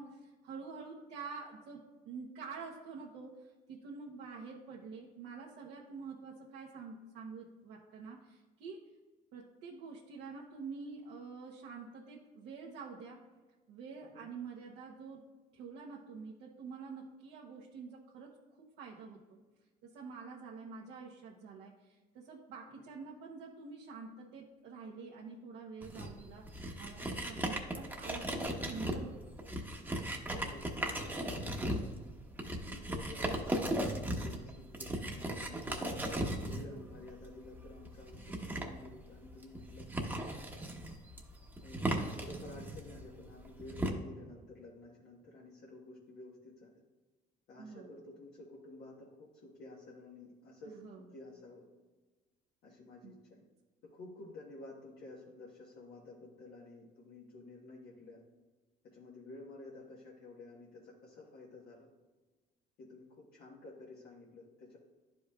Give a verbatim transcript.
हळू-हळू त्या जो काळ असतो ना तो तिथून मग बाहेर पडले. मला सगळ्यात महत्त्वाचं काय सांग सांगू वाटतं ना, की प्रत्येक गोष्टीला ना तुम्ही अ, शांततेत वेळ जाऊ द्या. वेळ आणि मर्यादा जो ठेवला ना तुम्ही, तर तुम्हाला नक्की या गोष्टींचा खरंच खूप फायदा होतो. जसं मला झालाय, माझ्या आयुष्यात झालाय, तसं बाकीच्यांना पण जर तुम्ही शांततेत राहिले आणि थोडा वेळ जाऊ दिला नंतर लग्नाच्या नंतर आणि सर्व गोष्टी व्यवस्थित झाल्या. तर आशा हो, करतो तुमचं कुटुंब आता खूप सुखी असेल आणि असंच हो. सुखी असावं, अशी माझी इच्छा आहे. तर खूप खूप धन्यवाद तुमच्या या सुंदरशा संवादाबद्दल आणि तुम्ही जो निर्णय घेतला, त्याच्यामध्ये वेळ मर्यादा कशा ठेवल्या आणि त्याचा कसा फायदा झाला, हे तुम्ही खूप छान प्रकारे सांगितलं. त्याच्या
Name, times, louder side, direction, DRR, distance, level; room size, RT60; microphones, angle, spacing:
voice 1, 0.0-8.8 9.3-13.2 13.7-15.2 15.5-19.4 19.8-29.2 36.7-36.9 47.6-48.0 50.7-51.1 53.0-53.1, right 5 dB, 85° right, -3 dB, 1.0 m, -47 dB
sound 1, 25.8-43.9, right 1 dB, 10° right, 1.0 m, -37 dB
voice 2, 30.4-31.6 32.7-36.1 36.4-40.1 41.6-46.7 47.5-50.8 51.1-51.6 52.6-53.4 53.8-58.2 58.8-61.9 62.8-64.8, left 2 dB, 70° left, -4 dB, 1.3 m, -52 dB
11.0 x 5.1 x 2.4 m, 1.3 s
cardioid pair, 110°, 17 cm